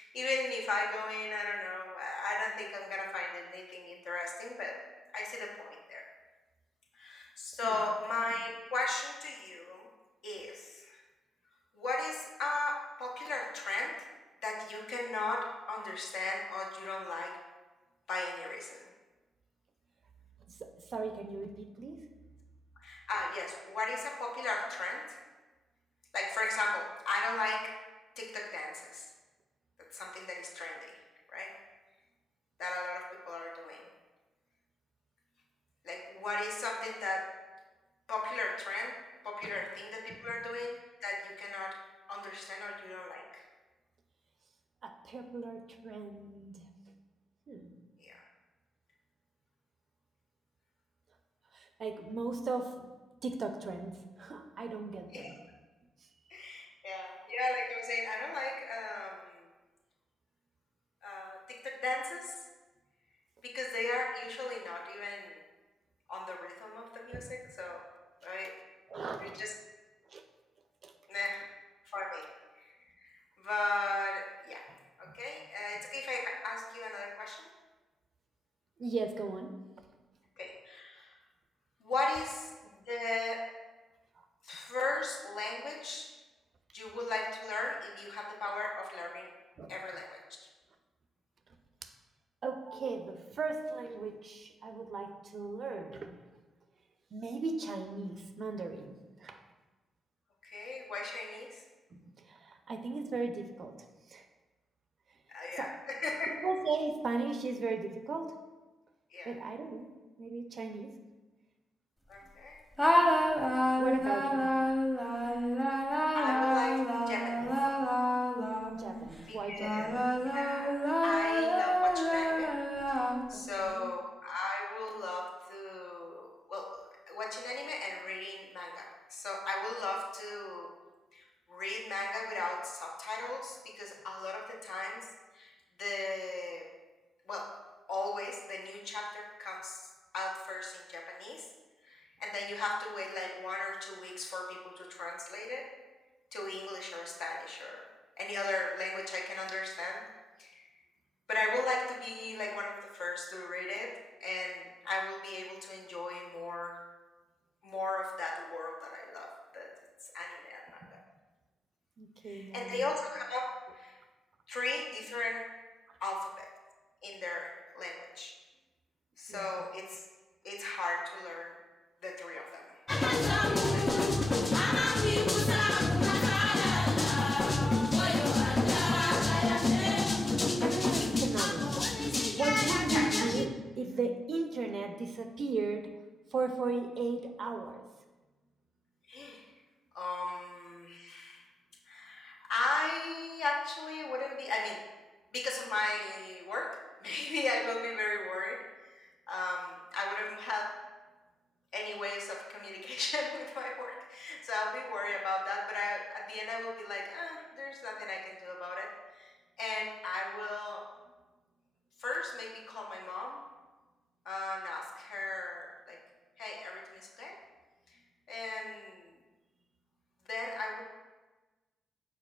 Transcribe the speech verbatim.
Even if I go in, I don't know, I I don't think I'm gonna find anything interesting, but I see the point there. So my question to you is, what is a popular trend that you cannot understand or you don't like by any reason? S- sorry, can you repeat, please? Ah, yes. What is a popular trend? Like, for example, I don't like TikTok dances. That's something that is trendy, right? That a lot of people are doing. Like, what is something that popular trend, popular thing that people are doing that you cannot understand or you don't like? A popular trend. Hmm. Yeah. Like most of TikTok trends, I don't get them. Yeah, yeah. Like I was saying, I don't like um, uh, TikTok dances because they are usually not even on the rhythm of the music. So, right, it just nah for me. But yeah, okay. Uh, it's okay if I ask you another question. Yes, go on. Okay, what is the first language you would like to learn if you have the power of learning every language? Okay, the first language I would like to learn. Maybe Chinese, Mandarin. Okay, why Chinese? I think it's very difficult. Uh, So, yeah. people say Spanish is very difficult, but Yeah. I don't know. Maybe Chinese. Okay. What about you? I would like Japanese Japanese. Why because Japanese? yeah, I love watching anime. So I would love to, well, watching anime and reading manga. So I would love to read manga without subtitles because a lot of the times the, well, always the new chapter comes out first in Japanese, and then you have to wait like one or two weeks for people to translate it to English or Spanish or any other language I can understand. But I would like to be like one of the first to read it, and I will be able to enjoy more more of that world that I love, that it's anime and manga. Okay, And they nice. also have three different alphabets in their language. So Yeah. it's it's hard to learn the three of them. I want to ask another one. What would you do if the internet disappeared for forty-eight hours? Um, I actually wouldn't be. I mean, because of my work, maybe I will be very worried. Um, I wouldn't have any ways of communication with my work, so I'll be worried about that. But I, at the end, I will be like, ah, there's nothing I can do about it, and I will first maybe call my mom uh, and ask her like, hey, everything is okay, and then I would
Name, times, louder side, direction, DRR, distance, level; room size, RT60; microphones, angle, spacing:
voice 1, 0.0-4.8 5.1-6.1 6.9-9.9 10.2-11.0 11.7-13.9 14.4-17.3 18.1-18.9 22.8-25.2 26.1-27.6 28.2-29.0 29.9-30.9 31.3-31.5 32.6-33.9 35.8-37.2 38.1-38.9 39.2-41.8 42.1-43.4 48.0-48.2 55.1-55.3 56.3-59.5 61.0-62.3 63.4-65.4 66.1-67.8 68.2-68.5 69.2-69.5 71.1-71.5 71.9-72.2 72.6-74.6 75.0-77.5 80.4-81.1 81.8-82.5 82.9-83.4 84.4-86.1 86.7-89.3 89.7-90.2 100.4-101.6 105.3-106.3 109.1-109.3 112.1-112.6 116.1-117.5 119.3-119.9 120.3-120.8 121.0-122.5 122.9-130.7 131.1-131.2 131.5-135.1 135.3-135.5 135.8-136.7 137.3-137.5 137.9-139.8 140.1-141.4 141.8-145.6 146.3-147.8 148.2-150.0 150.4-150.6 151.3-153.9 154.2-156.8 157.6-159.7 160.1-161.0 162.2-163.5 163.7-164.0 164.5-165.4 166.0-166.5 167.0-168.3 169.2-170.0 170.4-171.5 172.0-172.8 173.2-174.4 182.9-183.0 189.1-189.4 189.9-191.5 191.9-194.8 195.3-196.7 197.0-198.6 198.9-200.7 201.7-208.9 209.1-209.3 209.6-210.9 212.0-213.4 214.3-216.0 216.4-217.3 218.3-219.1 220.3-220.8, left 3 dB, 70° left, 0 dB, 0.7 m, -37 dB
voice 2, 20.5-22.0 39.4-39.5 44.8-46.7 47.5-47.7 51.5-52.9 53.2-55.3 67.1-67.3 68.9-69.3 70.1-70.2 70.8-70.9 78.8-79.5 84.2-84.3 89.6-89.7 92.4-96.2 97.1-99.4 101.9-103.7 104.1-104.2 105.6-105.8 106.3-108.4 109.2-110.9 113.8-114.5 117.4-117.5 118.7-120.1 123.3-123.9 162.0-162.8 165.9-166.0 169.3-169.6 176.9-177.4 179.4-180.0 180.5-185.9 186.3-187.8, right 3 dB, 55° right, 7 dB, 0.4 m, -37 dB
sound 1, 112.8-119.0 119.6-123.5, equal, 10° left, 0.7 m, -29 dB
sound 2, 172.9-183.5, left 2 dB, 35° left, 0.4 m, -28 dB
4.9 x 4.0 x 2.2 m, 1.2 s
hypercardioid pair, 45°, 0 cm